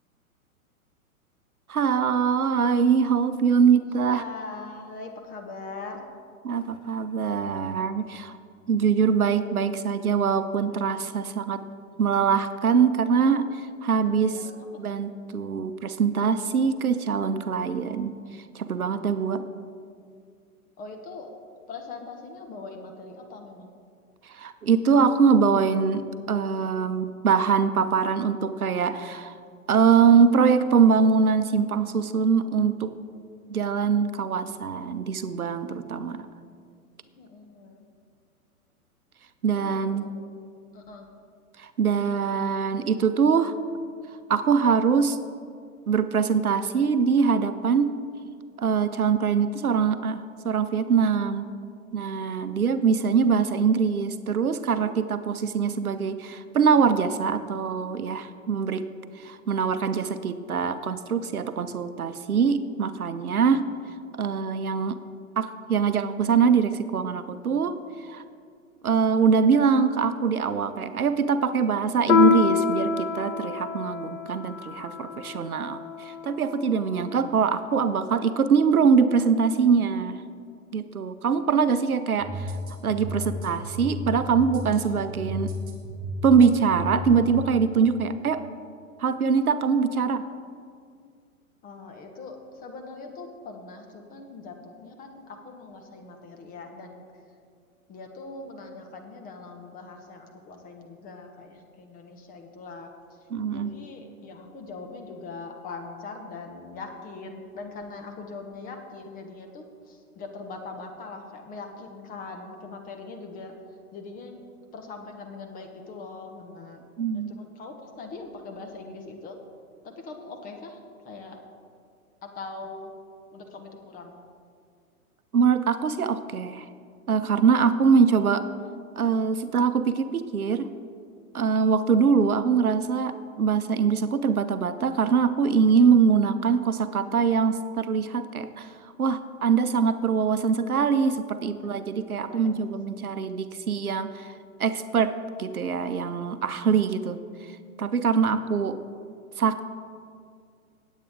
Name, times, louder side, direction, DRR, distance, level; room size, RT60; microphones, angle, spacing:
voice 1, 1.7-4.2 6.4-8.3 8.7-11.6 12.0-14.3 14.8-18.2 18.5-19.4 24.3-29.3 29.7-32.9 33.5-36.3 39.4-40.1 41.6-43.6 44.3-45.2 45.9-47.9 48.6-51.5 51.9-58.8 59.2-63.6 64.1-65.0 65.4-68.2 68.8-80.2 80.7-82.5 82.8-85.5 86.2-88.4 89.0-90.2 103.3-103.7 117.0-117.3 125.3-126.7 127.1-128.5 129.0-130.7 131.3-138.7 139.0-144.3 144.6-147.2 147.8-148.8 149.4-149.6, right 6 dB, 75° right, 11 dB, 0.8 m, -23 dB
voice 2, 3.8-6.0 10.5-11.1 14.3-14.9 15.4-15.7 20.8-21.3 21.7-23.7 36.5-36.6 37.2-37.9 39.5-40.1 40.7-41.1 83.1-83.3 91.6-97.0 97.9-103.2 103.5-113.5 113.9-114.4 114.7-116.8 117.1-119.4 119.8-121.4 122.2-122.9 123.3-124.2 127.6-128.0 141.4-143.2, left 3 dB, 20° left, 4 dB, 1.1 m, -41 dB
Piano, 72.1-77.0, left 7 dB, 60° left, 0.9 m, -26 dB
sound 1, 82.2-87.4, left 1 dB, 20° right, 1.6 m, -33 dB
18.0 x 8.3 x 3.7 m, 2.2 s
figure-of-eight pair, 110°, 44 cm